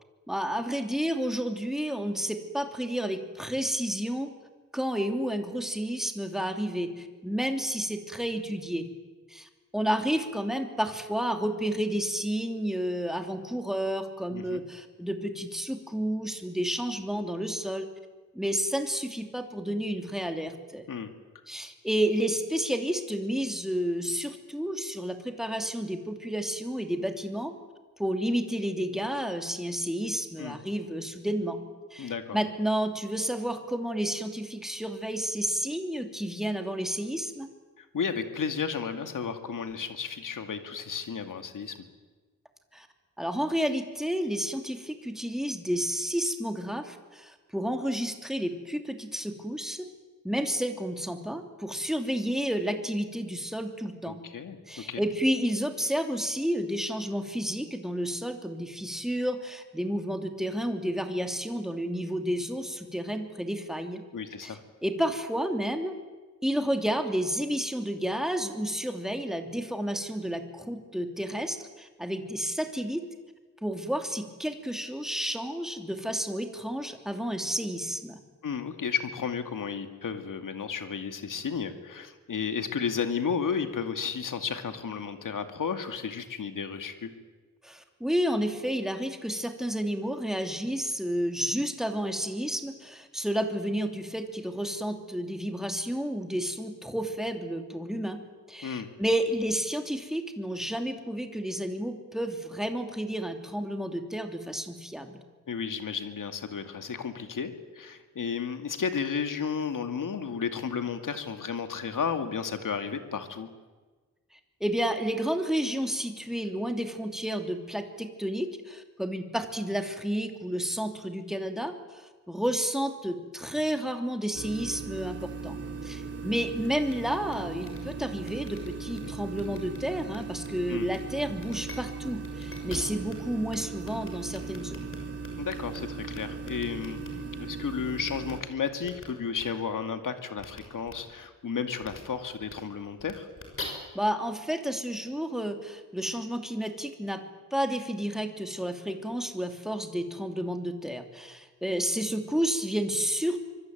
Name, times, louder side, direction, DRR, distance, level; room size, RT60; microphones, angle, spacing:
voice 1, 0.3-4.3 4.7-8.9 9.3-17.9 18.3-20.9 21.5-27.5 28.0-31.6 31.9-37.5 42.7-42.9 43.2-49.9 50.2-54.2 54.7-64.0 64.4-65.9 66.4-73.0 73.6-78.2 87.6-98.2 98.5-105.2 114.6-134.9 143.7-147.2 147.5-153.4, equal, ahead, 5 dB, 2.9 m, -31 dB
voice 2, 14.3-14.6 20.9-21.1 30.4-30.6 32.0-32.4 37.8-41.8 54.0-54.6 54.9-55.0 64.1-64.6 78.4-87.1 98.6-98.9 105.5-113.5 129.0-129.1 130.7-130.9 135.4-143.3, left 6 dB, 75° left, 7 dB, 2.4 m, -33 dB
sound 1, 124.3-138.4, right 5 dB, 45° right, 3.6 m, -38 dB
sound 2, 126.9-127.0 127.3-127.4 127.6-127.8 128.2-129.0 129.3-129.8 130.1-130.5 130.9-131.0 131.4-131.8 132.2-133.1 133.5-133.6 133.8-135.8 136.1-137.1 138.0-138.3 138.8-139.0 139.4-139.5 140.4-140.6 140.9-141.0 141.8-142.0 142.4-142.5 143.0-143.6, left 3 dB, 45° left, 6.6 m, -43 dB
25.0 x 24.0 x 9.2 m, 1.3 s
wide cardioid pair, 125°, 32 cm